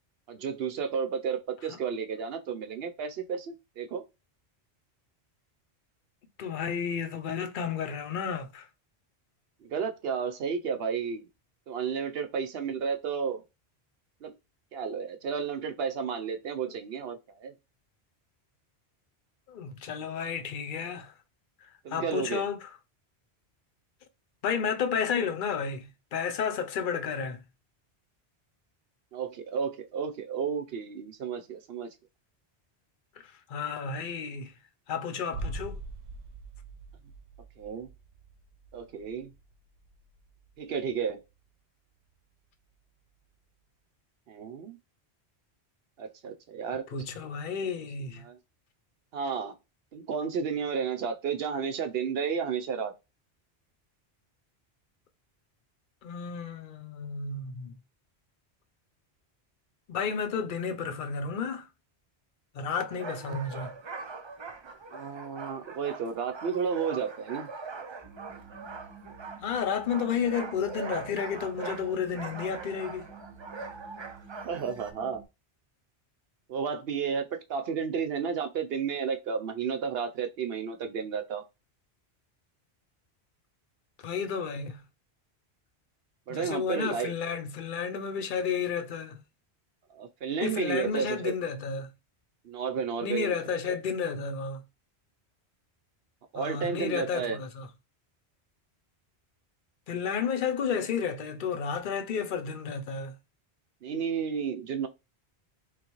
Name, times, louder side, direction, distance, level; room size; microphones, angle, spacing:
voice 1, 0.3-4.0 9.6-11.2 11.7-13.4 14.2-14.4 14.7-17.5 21.8-22.5 29.1-31.9 37.6-37.9 38.7-39.3 40.6-41.2 44.3-44.8 46.0-47.0 47.8-47.9 48.2-48.4 49.1-49.6 49.9-52.9 64.9-67.5 74.4-75.2 76.5-81.4 86.3-87.1 89.9-91.3 92.4-93.4 96.3-97.4 103.8-104.9, right 6 dB, 70° right, 0.8 m, -32 dB
voice 2, 6.4-8.7 19.5-21.1 21.9-22.7 24.4-27.4 33.2-34.5 34.9-35.8 46.9-48.3 56.0-57.8 59.9-61.7 62.5-63.8 69.4-73.1 84.0-84.8 86.3-89.2 90.4-91.9 93.0-94.6 96.3-97.7 99.9-103.1, left 6 dB, 55° left, 0.7 m, -32 dB
Deep Impact, 35.3-41.1 41.3-41.4, right 2 dB, 85° right, 1.0 m, -43 dB
sound 1, 62.9-74.9, right 4 dB, 40° right, 0.4 m, -42 dB
sound 2, 68.0-75.2, right 5 dB, 20° left, 0.5 m, -51 dB
3.8 x 3.2 x 3.0 m
omnidirectional pair, 1.1 m